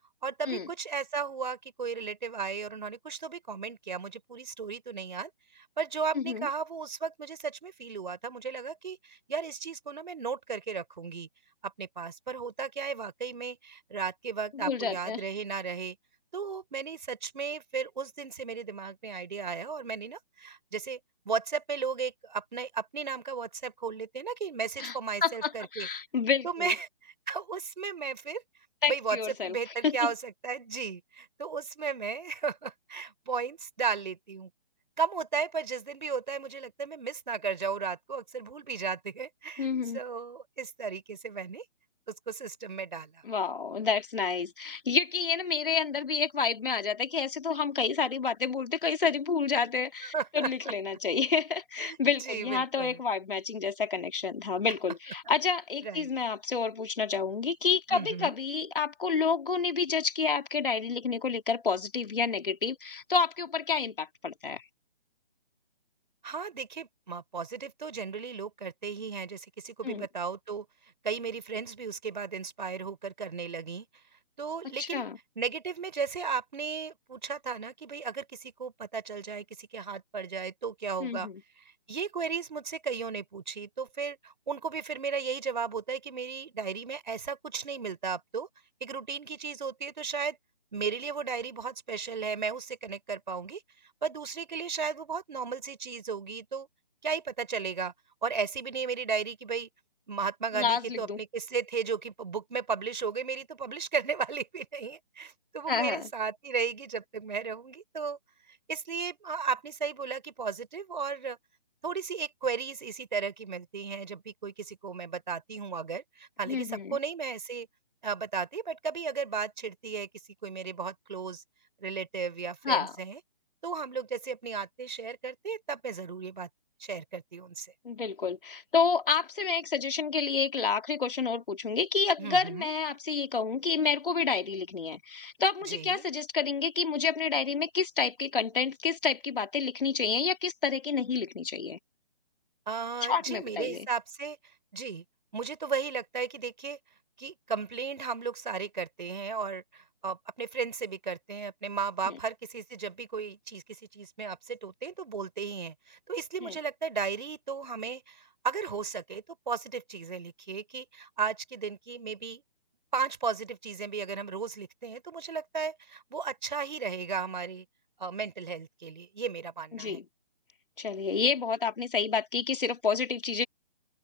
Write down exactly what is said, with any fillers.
और तभी हुँ, कुछ ऐसा हुआ कि कोई रिलेटिव आए और उन्होंने कुछ तो भी कमेंट किया, मुझे पूरी स्टोरी तो नहीं याद, पर जो हुँ, आपने हुँ, कहा वो उस वक़्त मुझे सच में फ़ील हुआ था। मुझे लगा कि यार इस चीज़ को ना मैं नोट करके रखूँगी अपने पास, पर होता क्या है वाक़ई में रात के वक़्त भूल आपको जाते याद हैं। रहे ना रहे, तो मैंने सच में फिर उस दिन से मेरे दिमाग में आइडिया आया और मैंने ना जैसे व्हाट्सएप पे लोग एक अपने अपने नाम का व्हाट्सएप खोल लेते हैं ना कि मैसेज फॉर माय सेल्फ करके, तो मैं बिल्कुल, उसमें मैं फिर भई टेक्स्ट व्हाट्सएप से योरसेल्फ। बेहतर क्या हो सकता है? जी, तो उसमें मैं पॉइंट्स डाल लेती हूँ। कम होता है पर जिस दिन भी होता है मुझे लगता है मैं मिस ना कर जाऊँ रात को, अक्सर भूल भी जाते हैं। हुँ, हुँ। सो इस तरीके से मैंने उसको सिस्टम में डाला। वाओ! That's nice. क्योंकि ये ना मेरे अंदर भी एक वाइब में आ जाता है कि ऐसे तो हम कई सारी बातें बोलते हैं, कई सारी भूल जाते हैं, तो लिख लेना चाहिए। बिल्कुल, जी, यहाँ तो एक बिल्कुल। वाइब मैचिंग जैसा कनेक्शन था, बिल्कुल। अच्छा, एक चीज़ राइट। मैं आपसे और पूछना चाहूँगी कि हुँ, हुँ। कभी-कभी आपको लोगों ने भी जज किया है आपके डायरी लिखने को लेकर पॉजिटिव या नेगेटिव, तो आपके ऊपर क्या इम्पैक्ट पड़ता है? हाँ, देखिए म पॉज़िटिव तो जनरली लोग करते ही हैं, जैसे किसी को भी हुँ, बताओ तो कई मेरी फ्रेंड्स भी उसके बाद इंस्पायर होकर करने लगीं। तो अच्छा। लेकिन नेगेटिव में जैसे आपने पूछा था ना कि भई अगर किसी को पता चल जाए, किसी के हाथ पड़ जाए तो क्या हुँ, होगा? हुँ। ये क्वेरीज़ मुझसे कइयों ने पूछी, तो फिर उनको भी फिर मेरा यही जवाब होता है कि मेरी डायरी में ऐसा कुछ नहीं मिलता अब तो। एक रूटीन की चीज़ होती है तो शायद मेरे लिए वो डायरी बहुत स्पेशल है, मैं उससे कनेक्ट कर पाऊँगी, पर दूसरे के लिए शायद वो बहुत नॉर्मल सी चीज़ होगी, तो क्या ही पता चलेगा। और ऐसी भी नहीं है मेरी डायरी कि भई महात्मा गांधी के राज़ तो लिख दूँ। अपने किस्से थे जो कि प बुक में पब्लिश हो गए, मेरी तो पब्लिश करने वाली भी नहीं है। तो वो हाँ, मेरे हाँ। साथ ही रहेगी जब तक मैं रहूँगी। तो इसलिए अ, आपने सही बोला कि पॉज़िटिव और थोड़ी-सी एक क्वेरीज़ इसी तरह की मिलती हैं जब भी कोई किसी को मैं बताती हूँ अगर, हुँ, हालाँकि सबको हुँ। नहीं मैं ऐसे अ, बताती बट कभी अगर बात छिड़ती है किसी कोई मेरे बहुत क्लोज़ रिलेटिव या हाँ। फ्रेंड्स हैं, तो हम लोग जैसे अपनी आदतें शेयर करते हैं तब मैं ज़रूर ये बात शेयर करती हूँ उनसे। बिल्कुल। तो आपसे मैं एक सजेशन के लिए एक आखिरी क्वेश्चन और पूछूँगी कि हुँ, अगर हुँ। मैं आपसे ये कहूँ कि मेरे को भी डायरी लिखनी है, तो आप मुझे क्या जी। सजेस्ट करेंगे कि मुझे अपनी डायरी में किस टाइप के कंटेंट, किस टाइप की बातें लिखनी चाहिए या किस तरह की नहीं लिखनी चाहिए? अ, शॉर्ट जी में मेरे बताइए। हिसाब से जी, मुझे तो वही लगता है कि देखिए कि कंप्लेंट हम लोग सारे करते हैं और अ, अपने फ्रेंड से भी करते हैं, अपने माँ-बाप हुँ, हर किसी से जब भी कोई चीज़ किसी चीज़ में अपसेट होते हैं तो बोलते ही हैं। तो इसलिए हुँ, मुझे लगता है डायरी तो हमें अगर हो सके तो पॉज़िटिव चीज़ें लिखिए कि आज के दिन की मेबी पाँच पॉज़िटिव चीज़ें भी अगर हम रोज़ लिखते हैं तो मुझे लगता है वो अच्छा ही रहेगा हमारे अ, मेंटल हेल्थ के लिए, ये मेरा मानना जी। है। चलिए, ये बहुत आपने सही बात की कि सिर्फ़ पॉज़िटिव चीज़ें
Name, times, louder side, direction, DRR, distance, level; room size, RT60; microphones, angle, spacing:
voice 1, 0.2-11.3 11.6-16.0 16.3-21.0 21.2-25.9 26.4-28.4 28.9-34.5 35.0-39.7 39.9-41.6 42.1-43.2 50.1-50.5 51.8-53.0 55.8-56.1 57.9-58.3 66.2-70.6 71.0-73.9 74.4-75.0 75.4-81.3 81.9-88.5 88.8-90.4 90.7-93.6 94.0-96.7 97.0-97.9 98.2-99.7 100.1-108.2 108.7-111.4 111.8-117.7 118.0-120.1 120.4-121.4 121.8-123.2 123.6-126.5 126.8-127.7 132.2-132.7 135.7-136.0 142.7-144.4 144.7-145.0 145.3-146.8 147.2-162.4 162.9-167.6 168.0-170.0, right 5 dB, 50° right, 4.8 m, -35 dB
voice 2, 6.1-6.5 14.5-15.2 24.8-24.9 25.2-26.7 28.8-30.0 39.6-40.0 43.2-64.6 69.8-70.1 74.8-75.2 81.0-81.4 100.5-101.2 105.7-106.1 116.5-117.0 122.6-122.9 127.8-141.8 143.0-143.9 152.1-152.2 156.4-156.6 169.7-170.1 170.8-173.5, left 5 dB, 60° left, 3.1 m, -29 dB
open air
hypercardioid pair, 175°, 30 cm